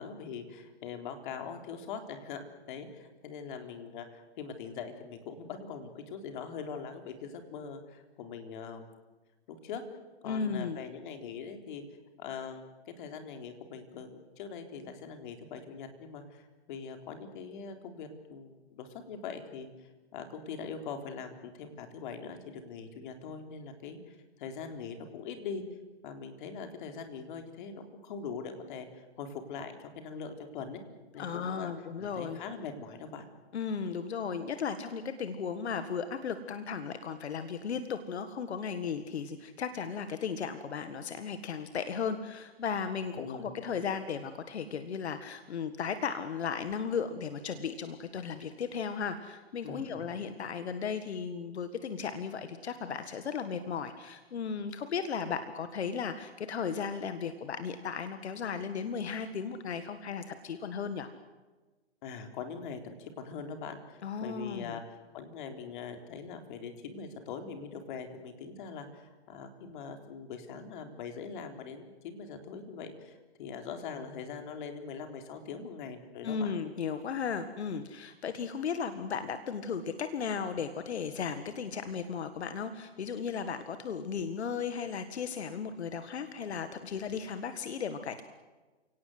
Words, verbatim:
Ờ, vì, ờ, báo cáo thiếu sót chẳng hạn. Đấy, thế nên là mình, à, khi mà tỉnh dậy thì mình cũng vẫn còn một cái chút gì đó hơi lo lắng về cái giấc mơ của mình, ờ, lúc trước. Còn, à, Ừm. về những ngày nghỉ đấy thì, ờ, cái thời gian ngày nghỉ của mình, ờ, trước đây thì là sẽ là nghỉ thứ Bảy, Chủ nhật, nhưng mà vì, à, có những cái công việc, ừm, đột xuất như vậy thì, à, công ty đã yêu cầu phải làm, ừm, thêm cả thứ Bảy nữa, chỉ được nghỉ Chủ nhật thôi, nên là cái thời gian nghỉ nó cũng ít đi. Và mình thấy là cái thời gian nghỉ ngơi như thế nó cũng không đủ để có thể hồi phục lại cho cái năng lượng trong tuần ấy, nên cũng, a, Ờ, đúng cảm thấy rồi. khá là mệt mỏi đó bạn. Ừm, đúng rồi, nhất là trong những cái tình huống mà vừa áp lực căng thẳng lại còn phải làm việc liên tục nữa, không có ngày nghỉ thì d chắc chắn là cái tình trạng của bạn nó sẽ ngày càng tệ hơn. Và mình cũng Đúng không rồi. có cái thời gian để mà có thể, kiểu như là, ừm, tái tạo lại năng lượng để mà chuẩn bị cho một cái tuần làm việc tiếp theo ha. Mình cũng Ừm, hiểu ừm. là hiện tại gần đây thì với cái tình trạng như vậy thì chắc là bạn sẽ rất là mệt mỏi. Ừm, không biết là bạn có thấy là cái thời gian làm việc của bạn hiện tại nó kéo dài lên đến mười hai tiếng một ngày không hay là thậm chí còn hơn nhỉ? À, có những ngày thậm chí còn hơn đó bạn. Bởi vì, Ồ! à, có những ngày mình, à, thấy là phải đến chín mười giờ tối mình mới được về, thì mình tính ra là, à, khi mà, ừm, buổi sáng là bảy rưỡi làm mà đến chín mười giờ tối như vậy thì, à, rõ ràng là thời gian nó lên đến mười lăm mười sáu tiếng một ngày rồi đó bạn. Ừm, nhiều quá ha. Ừm, vậy thì không biết là bạn đã từng thử cái cách nào để có thể giảm cái tình trạng mệt mỏi của bạn không? Ví dụ như là bạn có thử nghỉ ngơi hay là chia sẻ với một người nào khác hay là thậm chí là đi khám bác sĩ để mà cải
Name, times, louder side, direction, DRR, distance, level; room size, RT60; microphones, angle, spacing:
voice 1, 0.0-8.9 9.5-9.8 10.2-11.8 12.2-12.7 13.0-19.7 20.1-25.6 26.0-30.8 31.1-31.7 32.1-33.3 43.2-43.5 49.6-50.0 62.0-64.8 65.1-76.5, left 6 dB, 45° left, 6 dB, 3.8 m, -42 dB
voice 2, 10.3-10.8 31.1-32.4 33.5-61.1 64.0-64.8 76.2-88.2, left 6 dB, 70° left, 10 dB, 1.9 m, -35 dB
29.5 x 18.5 x 7.9 m, 1.2 s
hypercardioid pair, 140°, 34 cm